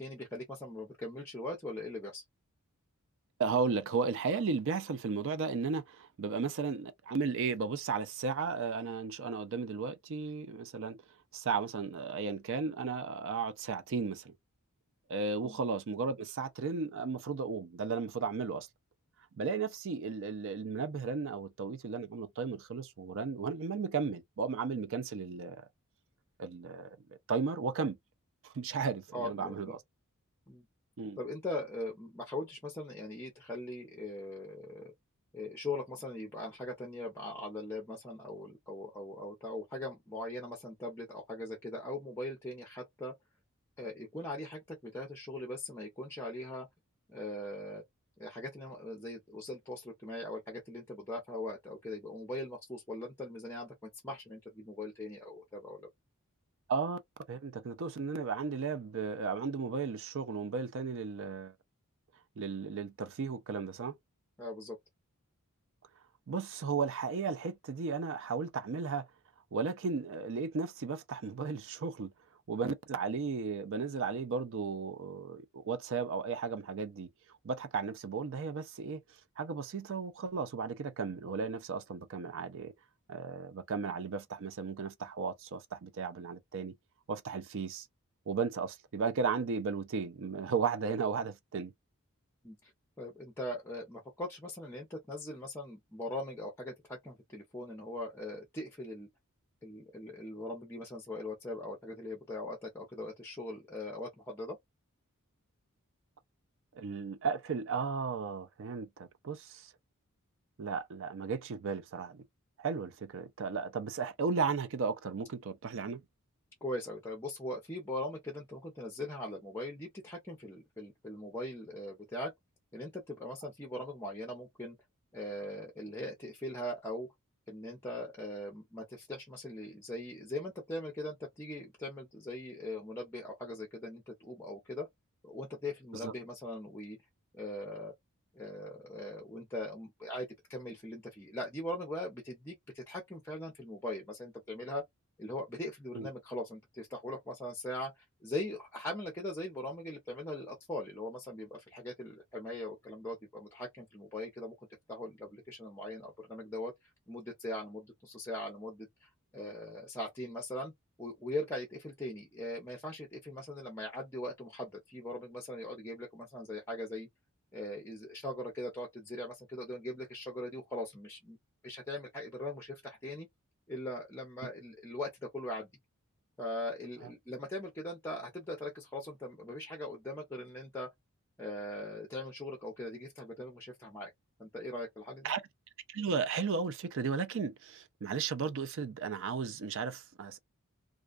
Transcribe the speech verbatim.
تاني بيخلّيك مثلًا ما بتكمّلش الوقت والّا إيه اللي بيحصل؟ هاقول لك، هو الحقيقة اللي بيحصل في الموضوع ده إن أنا بابقى مثلًا عامل إيه، بابُص على الساعة آآ أنا إن ش أنا قدّامي دلوقتي مثلًا الساعة مثلًا أيًا كان، أنا هاقعد ساعتين مثلًا آآ إمم. وخلاص مجرّد ما الساعة ترن المفروض أقوم، ده اللي أنا المفروض أعمله أصلًا. بالاقي نفسي ال ال المنبه رن أو التوقيت اللي أنا عامله الtimer خلص ورن وأنا عمّال مكمّل، باقوم عامل مكنسل ال ال الtimer وأكمّل مش عارف إيه اللي آه، أنا ال باعمله ده ال أصلًا. إمم. إمم. طَب أنت آآ ما حاولتش مثلًا يعني إيه تخلّي آآ آآ شغلك مثلًا يبقى عن حاجة تانية ب على اللاب مثلًا أو ال أو أو أو ت أو حاجة معيّنة مثلًا تابلت أو حاجة زي كده أو موبايل تاني حتى آآ يكون عليه حاجتك بتاعة الشغل بس ما يكونش عليها آآ حاجات اللي هي زي وسائل التواصل الاجتماعي أو الحاجات اللي أنت بتضيّع فيها وقت أو كده، يبقى موبايل مخصوص والّا أنت الميزانية عندك ما تسمحش إن أنت تجيب موبايل تاني أو تاب أو لاب؟ آه فهمتك، أنت تقصد إن أنا يبقى عندي لاب أو عندي موبايل للشغل وموبايل تاني لل لل للترفيه والكلام ده صح؟ آه بالضبط. بُص، هو الحقيقة الحتّة دي أنا حاولت أعملها، ولكن آآ لقيت نفسي بافتح موبايل الشغل وبانزّل عليه بانزّل عليه برضه واتساب أو أي حاجة من الحاجات دي، وباضحك على نفسي باقول ده هي بس إيه، حاجة بسيطة وخلاص وبعد كده أكمّل، والاقي نفسي أصلًا باكمّل عادي آآ باكمّل عليه بافتح مثلًا ممكن أفتح واتس وافتح بتاع من على التاني وافتح الفيس وبانسى أصلًا، يبقى أنا كده عندي بلوتين واحدة هنا وواحدة في التانية. إمم. طيب أنت آآ ما فكّرتش مثلًا إن أنت تنزّل مثلًا برامج أو حاجة تتحكّم في التليفون إن هو آآ تقفل ال ال ال البرامج دي مثلًا سواء الواتساب أو الحاجات اللي هي بتضيّع وقتك أو كده وقت الشغل آآ أوقات محددة؟ ال أقفل آه فهمتك، بُص لأ، لأ، ما جاتش في بالي بصراحة دي، حلوة الفكرة ت لأ، طب بس اح قُل لي عنها كده أكتر، ممكن توضح لي عنها؟ كويس أوي. طيب بُص، هو في برامج كده أنت ممكن تنزّلها على الموبايل، دي بتتحكّم في ال في ال في الموبايل آآ بتاعك، إن أنت بتبقى مثلًا في برامج معيّنة ممكن آآ اللي هي تقفلها أو إن أنت آآ ما تفتحش مثلًا ل زي زي ما أنت بتعمل كده، أنت بتيجي بتعمل زي آآ منبه أو حاجة زي كده إن أنت تقوم أو كده، وأنت بتقفل بالضبط، المنبه مثلًا و آآ آآ وأنت م عادي بتكمّل في اللي أنت فيه. لأ، دي برامج بقى بتدّيك بتتحكّم فعلًا في الموبايل، مثلًا أنت بتعملها اللي هو بتقفل إمم، البرنامج خلاص، أنت بتفتحه لك مثلًا ساعة، زي عاملة كده زي البرامج اللي بتعملها للأطفال، اللي هو مثلًا بيبقى في الحاجات الحماية والكلام دوّة، بيبقى متحكم في الموبايل كده، ممكن تفتحوا الapplication المعين أو البرنامج دوّة لمدة ساعة، لمدة نُص ساعة، لمدة آآ ساعتين مثلًا، و ويرجع يتقفل تاني. آآ ما ينفعش يتقفل مثلًا لمّا يعدّي وقت محدد، في برامج مثلًا يقعد يجيب لك مثلًا زي حاجة زي آآ إز شجرة كده تقعد تتزرع مثلًا كده قدامك، يجيب لك الشجرة دي وخلاص، مش مش هتعمل حاجة، البرنامج مش هيفتح تاني إلا لمّا إمم، ال الوقت ده كله يعدّي. فال آه، ال لمّا تعمل كده أنت هتبدأ تركّز خلاص، أنت ما فيش حاجة قدّامك غير إن أنت آآ تعمل شغلك أو كده، تيجي تفتح البرنامج مش هيفتح معاك، فأنت إيه رأيك في الحل ده؟ حاجة حلوة حلوة أوي الفكرة دي، ولكن معلش برضه افرض أنا عاوز مش عارف أس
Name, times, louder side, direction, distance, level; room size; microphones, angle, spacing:
voice 1, 0.0-2.2 15.4-15.6 29.1-29.7 30.5-30.6 31.2-34.9 35.3-43.1 43.8-46.7 47.1-47.8 48.2-55.9 64.4-64.8 92.4-92.7 93.0-99.1 99.6-104.6 115.8-115.9 116.6-122.3 122.7-124.8 125.1-127.1 127.5-134.9 135.2-137.0 137.3-137.9 138.3-144.8 145.2-154.5 154.9-156.7 157.1-160.7 161.0-167.1 167.5-171.4 171.6-173.3 173.7-175.7 176.4-180.9 181.4-184.1 184.4-185.3, left 1 dB, 10° left, 0.6 m, -41 dB
voice 2, 3.4-11.0 11.3-14.3 15.1-18.7 19.4-25.7 26.4-28.0 28.4-29.7 31.0-31.2 56.7-57.0 57.3-61.5 62.4-63.9 66.3-69.1 69.5-72.1 72.5-77.1 77.4-79.0 79.4-82.7 83.1-86.7 87.1-87.9 88.3-91.7 106.7-109.7 110.6-112.2 112.6-116.0 136.0-136.1 145.9-146.1 185.2-185.4 185.9-190.4, right 5 dB, 60° right, 0.4 m, -35 dB
2.5 x 2.2 x 2.3 m
head